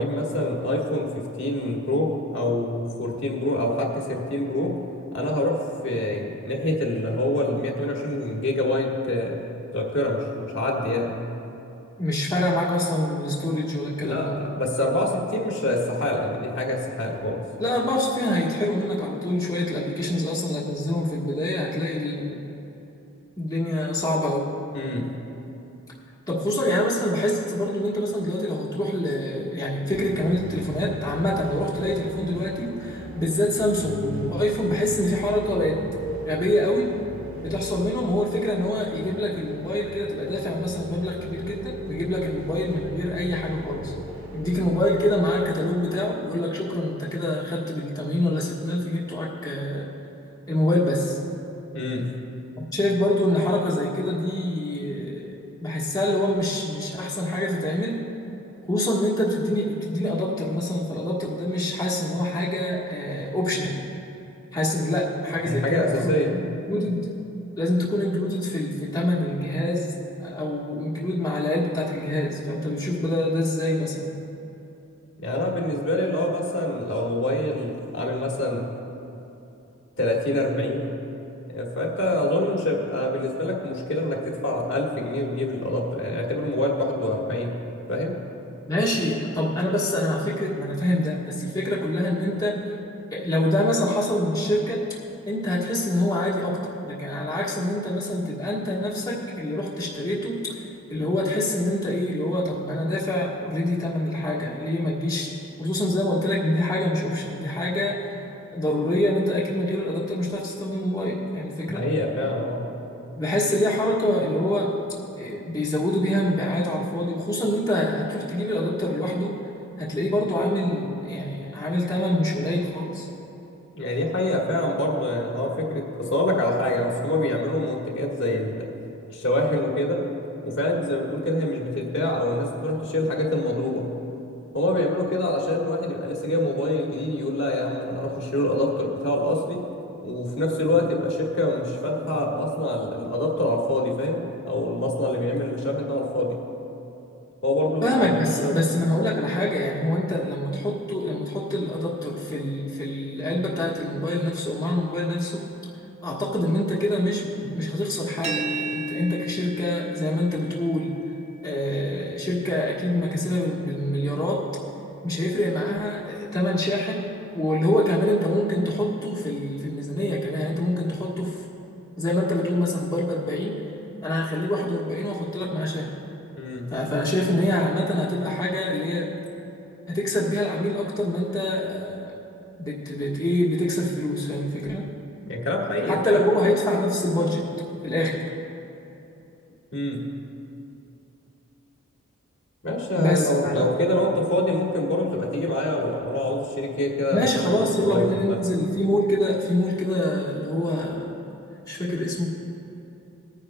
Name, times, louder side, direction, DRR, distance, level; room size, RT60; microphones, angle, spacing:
voice 1, 0.0-4.7 5.1-5.6 5.8-9.4 9.7-11.2 14.0-17.4 24.7-25.1 51.7-52.1 65.4-66.4 75.2-78.7 80.0-80.9 81.5-87.5 87.9-88.1 111.7-112.6 123.7-128.7 129.1-130.0 130.4-133.9 134.5-139.6 140.0-146.3 147.4-148.6 176.4-176.7 185.3-186.2 189.7-190.0 192.6-197.5 197.8-198.4, left 1 dB, 55° left, -1 dB, 1.5 m, -25 dB
voice 2, 12.0-14.3 17.6-22.4 23.4-24.5 26.3-35.8 36.2-36.9 37.4-43.9 44.3-49.9 50.5-51.2 52.6-58.0 58.7-63.8 64.5-67.1 67.6-74.1 88.7-92.8 93.1-94.8 95.3-100.6 100.9-108.2 108.5-111.8 113.1-114.7 115.2-119.4 119.8-123.1 147.8-155.5 156.0-160.9 161.4-164.4 165.0-171.4 172.0-173.6 174.0-175.9 176.7-179.1 179.9-182.2 182.6-184.9 185.9-187.5 187.8-188.2 192.9-193.5 197.1-201.1 201.7-202.3, left 1 dB, 15° left, -5 dB, 1.3 m, -25 dB
sound 1, 29.9-45.4, equal, 75° right, 2.1 m, -37 dB
sound 2, 158.2-164.0, right 1 dB, 30° right, 1.0 m, -35 dB
21.5 x 9.7 x 2.2 m, 3.0 s
head